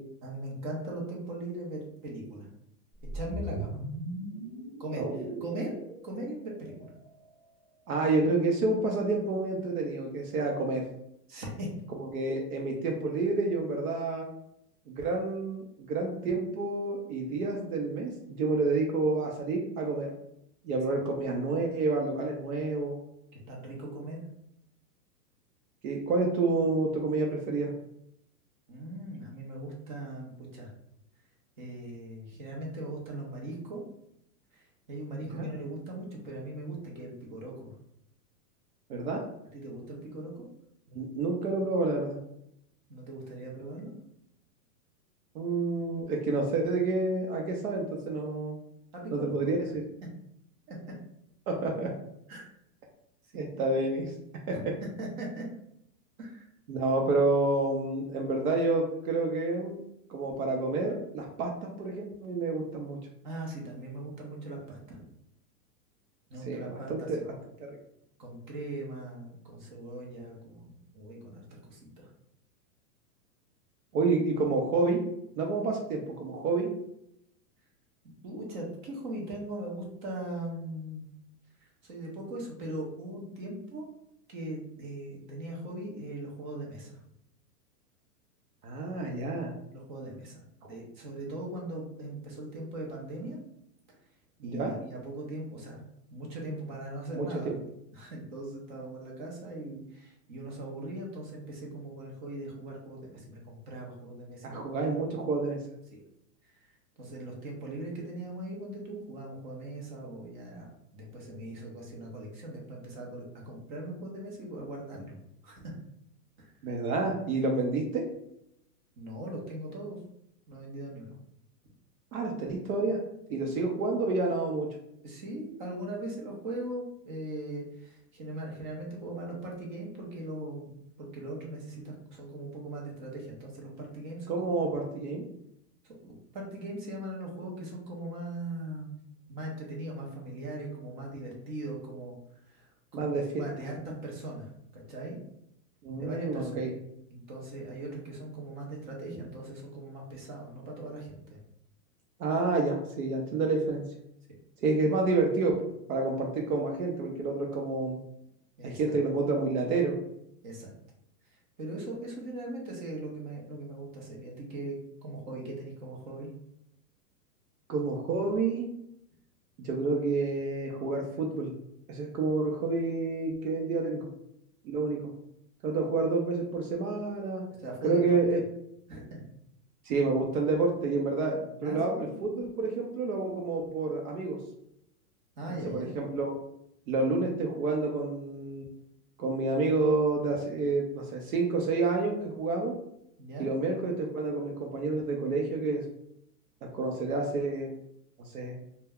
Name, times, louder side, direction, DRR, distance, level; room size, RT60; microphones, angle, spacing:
voice 1, 0.2-2.5 3.1-3.8 4.8-5.0 5.4-5.7 6.0-6.9 11.3-11.7 20.9-21.0 23.5-24.2 28.7-30.7 31.6-33.8 34.5-37.7 39.5-40.5 42.9-43.9 48.9-49.4 50.7-50.9 52.3-52.4 53.3-53.4 54.5-55.4 56.2-56.5 63.2-65.0 66.3-67.4 68.2-72.1 78.2-81.0 81.8-83.8 84.3-87.0 89.7-93.4 94.4-95.8 96.1-97.6 97.9-104.6 105.9-106.0 106.4-106.5 107.0-115.2 115.4-115.7 116.4-116.5 119.0-120.0 120.5-121.2 123.3-123.4 125.0-134.7 136.0-138.9 139.3-142.2 142.5-143.1 143.4-145.2 146.0-146.7 147.1-151.4 158.6-159.0 160.4-160.7 161.6-166.3 173.8-173.9 177.6-178.2 178.9-179.2 181.6-182.4 185.4-185.9 193.2-193.5, right 1 dB, 30° right, -1 dB, 0.6 m, -40 dB
sound 1, 2.9-7.2, right 1 dB, 10° right, 0.9 m, -40 dB
voice 2, 5.0-5.4 7.9-10.9 12.0-14.3 14.9-20.1 20.6-22.9 25.8-27.7 35.3-35.5 38.9-39.2 40.9-42.2 45.3-48.6 49.1-49.8 51.5-51.9 53.3-54.1 54.5-54.6 56.7-59.8 60.1-63.0 66.5-67.2 67.7-67.8 73.9-75.0 75.4-76.7 88.6-89.5 94.4-94.7 97.1-97.5 104.4-105.6 116.6-118.1 122.1-123.0 123.3-124.7 134.3-135.2 142.9-143.4 145.8-146.7 152.2-153.8 154.6-155.6 155.9-158.0 158.6-160.0 167.7-168.7 169.6-171.5 171.9-174.1 174.6-175.1 175.6-177.4 177.8-178.4 179.8-184.4 185.6-186.3 186.9-188.6 189.2-192.8 193.4-195.8 196.7-197.7 198.2-198.5, right 3 dB, 65° right, 1 dB, 0.7 m, -29 dB
2.2 x 2.2 x 3.5 m, 0.76 s
hypercardioid pair, 150°, 48 cm